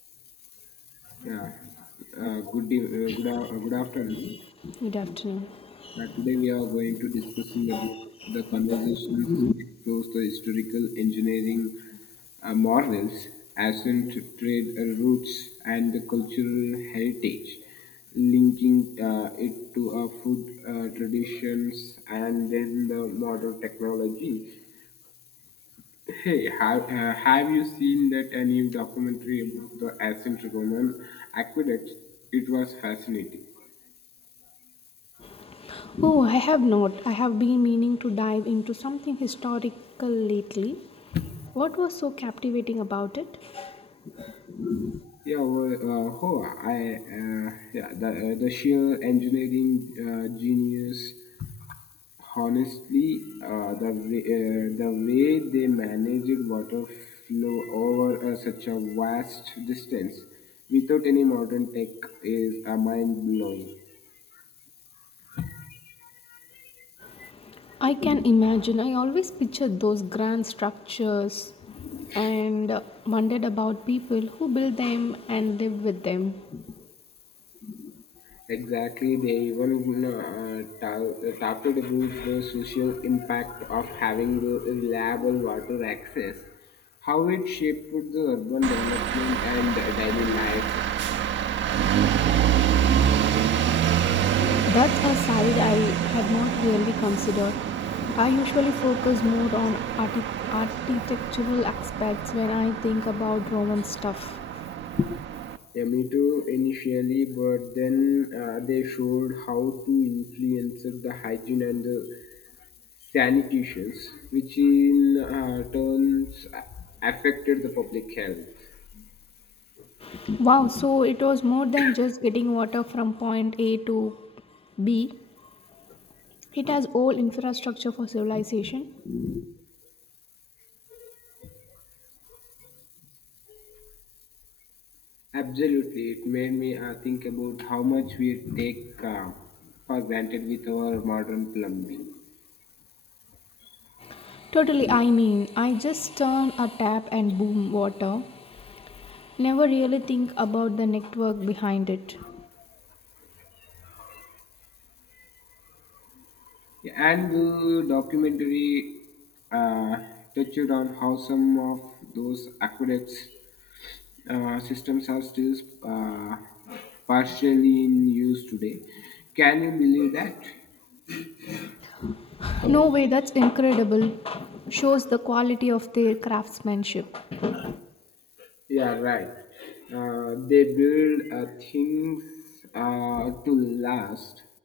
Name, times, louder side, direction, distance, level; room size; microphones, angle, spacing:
voice 1, 1.2-1.5 2.1-4.3 6.0-7.9 8.3-9.3 9.9-11.7 12.4-13.3 13.6-17.6 18.1-24.4 26.1-31.8 32.3-33.3 41.1-41.3 45.3-51.1 51.4-51.5 52.2-56.9 57.3-60.1 60.7-63.7 65.3-65.6 67.0-67.3 71.7-72.3 78.5-86.4 87.0-90.7 105.7-112.1 113.1-116.6 117.0-118.4 121.8-122.0 131.0-131.1 135.3-139.3 139.9-142.2 152.2-152.3 153.8-154.3 156.8-158.9 159.5-160.1 160.4-161.8 162.1-163.3 163.8-164.0 164.3-166.4 166.7-170.6 171.1-171.8 172.6-172.8 174.7-174.8 177.5-177.7 178.7-179.3 179.5-182.2 182.7-184.3, left 7 dB, 60° left, 2.1 m, -26 dB
voice 2, 4.0-4.4 4.6-6.2 7.6-8.4 8.7-9.5 35.2-39.7 40.0-40.8 41.6-43.8 44.1-45.0 67.8-71.5 72.1-76.6 77.6-77.9 94.1-100.2 100.5-104.4 105.0-105.1 120.0-124.1 124.8-125.1 126.5-129.4 144.0-152.4 171.8-177.8, left 4 dB, 30° left, 1.3 m, -25 dB
sound 1, 88.6-105.6, right 10 dB, 85° right, 1.5 m, -26 dB
29.5 x 19.5 x 9.2 m
cardioid pair, 125°, 19 cm